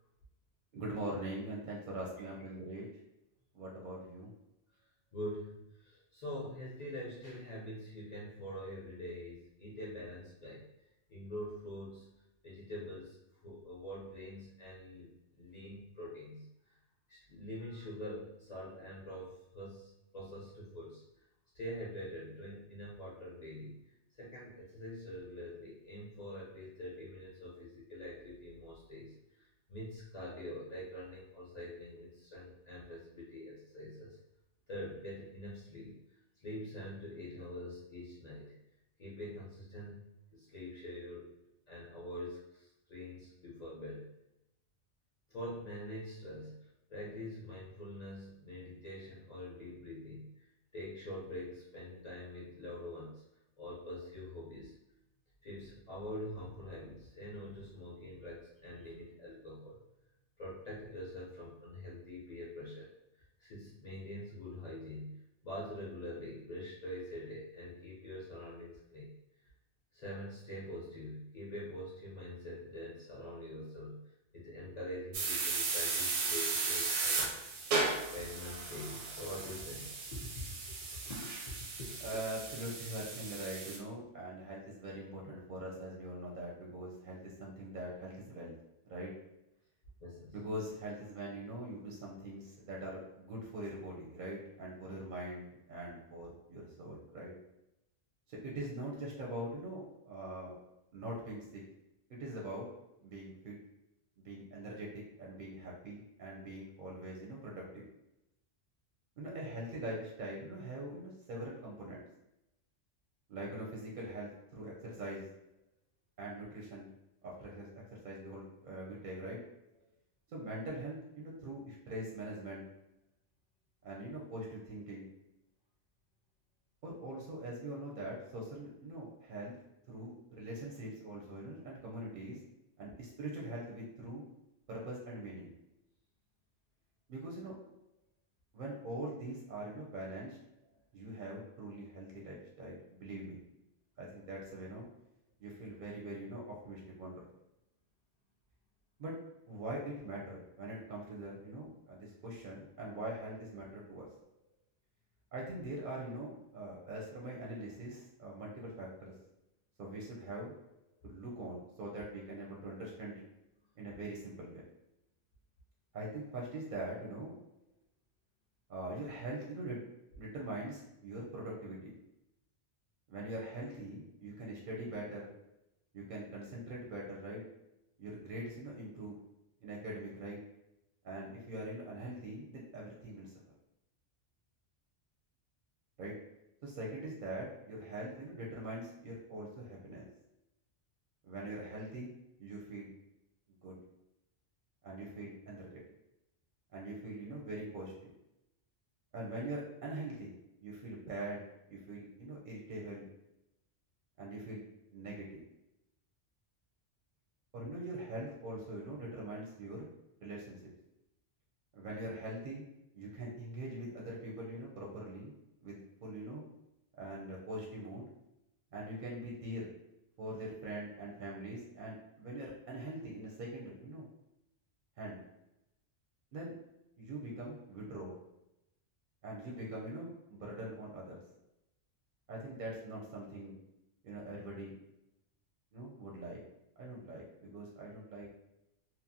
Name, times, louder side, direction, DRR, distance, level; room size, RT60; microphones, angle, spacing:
voice 1, 0.7-2.9 3.5-4.3 82.0-88.5 88.9-89.1 90.3-97.3 98.3-100.6 100.9-101.6 102.1-102.7 103.0-103.6 104.2-107.8 109.2-112.0 113.3-115.2 116.2-116.9 117.2-119.4 120.3-122.6 123.8-125.1 126.8-129.6 129.9-132.4 132.8-134.2 134.7-135.5 137.1-137.6 138.5-140.4 140.9-143.4 144.0-144.9 145.4-147.2 149.0-149.1 149.5-154.1 155.3-159.1 159.8-160.5 161.0-163.2 163.8-164.6 165.9-167.3 168.7-169.8 170.2-171.9 173.1-175.3 175.9-177.4 178.0-179.2 179.6-180.4 181.0-183.3 186.0-186.1 186.6-190.1 191.2-192.1 192.4-192.9 193.6-193.8 194.8-195.7 196.7-198.1 199.1-200.3 200.6-201.4 201.7-203.1 204.2-204.6 204.9-205.4 207.5-209.9 210.2-210.7 211.7-212.7 212.9-215.3 215.6-216.5 217.0-218.1 218.7-219.7 220.2-224.0 225.0-225.2 226.3-226.5 227.0-228.2 229.2-231.2 232.3-233.5 234.0-234.7 235.7-236.4 236.8-238.3, right 1 dB, 60° right, -3 dB, 0.6 m, -43 dB
voice 2, 5.1-10.6 11.1-12.1 12.4-15.1 15.4-16.5 17.1-21.0 21.5-23.8 24.2-34.2 34.7-36.0 36.4-38.6 39.0-40.0 40.3-41.3 41.7-44.1 45.3-46.6 46.9-50.3 50.7-53.2 53.6-54.7 55.4-59.8 60.4-62.9 63.4-65.2 65.4-69.1 69.9-74.0 74.3-77.3 78.1-80.4 81.0-81.3 81.8-81.9 90.0-90.3, left 1 dB, 50° left, -6 dB, 0.5 m, -45 dB
sound 1, 75.1-83.8, right 3 dB, 85° right, 0.9 m, -36 dB
2.8 x 2.0 x 2.5 m, 0.88 s
omnidirectional pair, 1.2 m